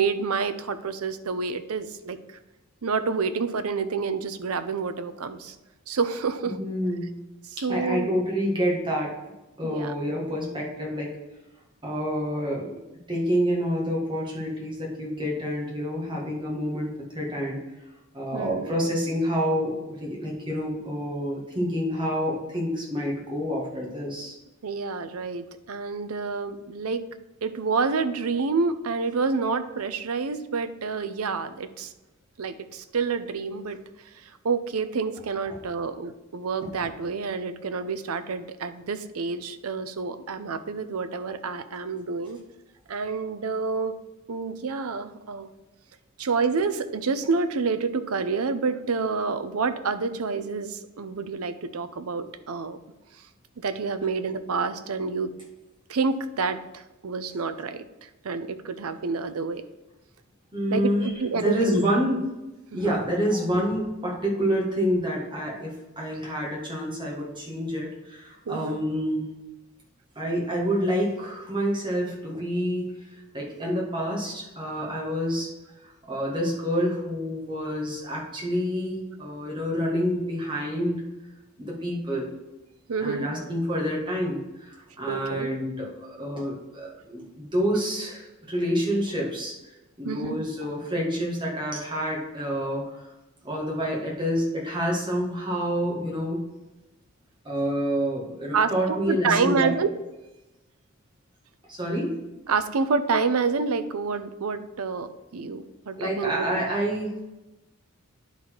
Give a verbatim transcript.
made my thought process the way it is, like not waiting for anything and just grabbing whatever comes. So, Mhm. I, I so totally get that, yeah. uh, your perspective, like uh, taking in all the opportunities that you get and, you know, having a moment with it and uh, Hmm. processing how, like, like, you know, uh, thinking how things might go after this. Yeah, right. And uh, like it was a dream and it was not pressurized, but uh, yeah, it's like it's still a dream, but okay, things cannot uh, work that way and it cannot be started at this age. Uh, so I'm happy with whatever I am doing. And uh, mm, yeah, uh, choices just not related to career, but uh, what other choices would you like to talk about? Uh, that you have made in the past and you think that was not right and it could have been the other way, like it Mm, could be there is anything. one, yeah, there is one particular thing that I, if I had a chance, I would change it. Hmm. Um, I I would like myself to be like in the past. Uh, I was uh, this girl who was actually, uh, you know, running behind the people and Mm-hmm. asking for their time, Okay. and uh, those relationships, Mm-hmm. those uh, friendships that I've had, uh, all the while, it is it has somehow, you know, uh, you know, taught Asking me for a lesson time as that, in sorry. asking for time as in like what what uh, you are talking Like I, about. I, I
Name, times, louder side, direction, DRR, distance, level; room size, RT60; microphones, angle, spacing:
voice 1, 0.0-2.2 2.8-5.6 5.9-6.6 7.5-8.1 9.6-9.9 18.3-18.7 24.6-27.0 27.4-31.9 32.4-33.8 34.1-42.4 42.9-44.0 44.3-45.5 46.2-52.8 53.6-55.3 55.9-59.6 60.7-61.8 62.7-63.0 68.5-68.8 82.9-83.3 85.1-85.5 90.0-90.4 98.5-99.9 102.5-106.6, right 4 dB, 90° right, 12 dB, 0.6 m, -28 dB
voice 2, 6.6-7.1 7.6-9.1 9.6-11.2 11.8-12.8 13.1-17.6 18.1-24.4 60.5-61.1 61.4-62.2 62.7-69.4 70.2-72.9 73.3-75.5 75.8-81.0 81.6-82.3 83.0-89.6 90.0-93.1 93.4-96.4 97.4-99.7 101.7-102.2 106.0-107.1, equal, 20° right, -3 dB, 1.9 m, -28 dB
10.5 x 4.1 x 4.7 m, 1.0 s
head